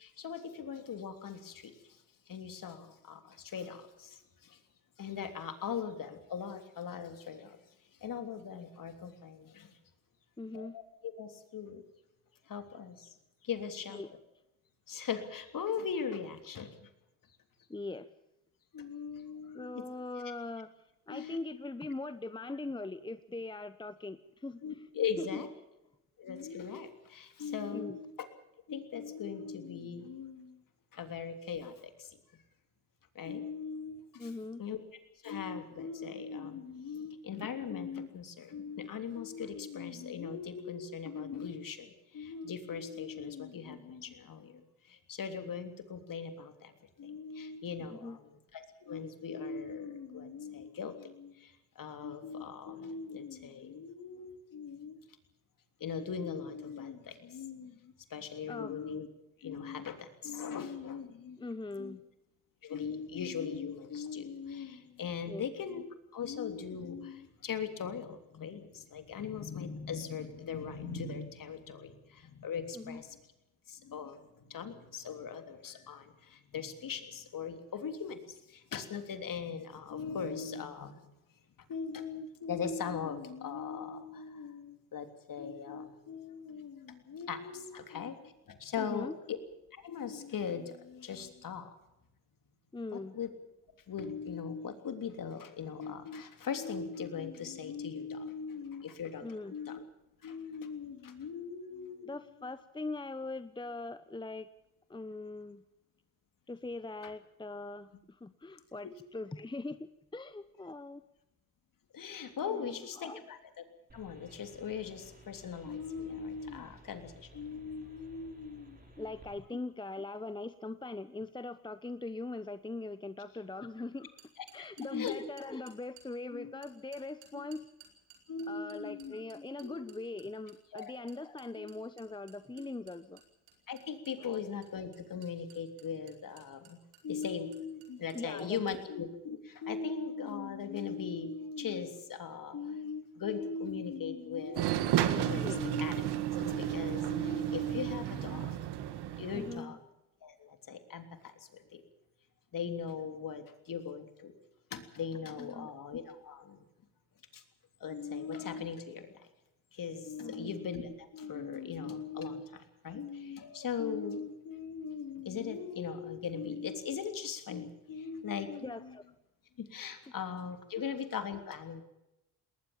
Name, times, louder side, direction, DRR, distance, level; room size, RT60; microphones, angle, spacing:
voice 1, 0.0-4.6 5.0-7.6 8.0-9.8 10.5-10.7 11.0-11.8 12.5-13.2 13.4-14.0 14.9-16.9 18.7-19.8 21.1-21.4 24.6-25.5 26.2-28.3 28.7-30.6 30.9-32.2 33.1-34.3 34.6-34.8 35.2-46.7 47.0-55.0 55.8-59.1 59.4-61.4 61.8-62.0 62.6-65.8 66.1-73.2 73.7-81.1 81.7-89.4 89.7-91.8 92.9-93.3 93.9-99.8 100.2-102.1 111.9-113.6 113.9-118.8 124.4-124.5 124.8-125.2 126.3-126.6 127.3-127.5 128.3-129.2 129.6-129.8 130.7-130.9 131.6-131.7 132.6-132.7 133.7-136.8 137.0-148.6 149.1-149.8 150.2-151.8 152.5-154.3 154.7-156.6 157.3-157.4 157.8-159.3 159.7-168.9 169.7-171.8, left 6 dB, 50° left, 8 dB, 3.3 m, -40 dB
voice 2, 10.4-10.8 13.9-14.1 17.7-18.1 19.5-20.7 21.1-24.8 25.2-25.4 27.7-28.0 34.2-34.6 47.9-48.2 58.5-58.7 61.4-62.0 65.3-65.5 72.7-73.0 87.9-88.0 88.8-89.1 92.7-93.2 99.2-99.5 102.0-104.5 104.9-105.6 106.5-111.0 112.4-113.2 119.0-124.2 124.5-127.7 128.5-133.2 134.2-134.4 138.1-138.6 145.3-145.7 149.3-149.8 155.4-155.7 160.2-160.5 168.6-169.0 170.8-170.9, left 2 dB, 10° left, 13 dB, 1.0 m, -41 dB
sound 1, 113.9-119.3, equal, 20° right, 7.1 m, -56 dB
sound 2, 124.2-126.1 126.6-138.9, right 9 dB, 85° right, 5.0 m, -59 dB
sound 3, 144.6-149.5, right 12 dB, 65° right, 1.8 m, -32 dB
20.0 x 19.5 x 7.3 m, 0.91 s
supercardioid pair, 65°, 42 cm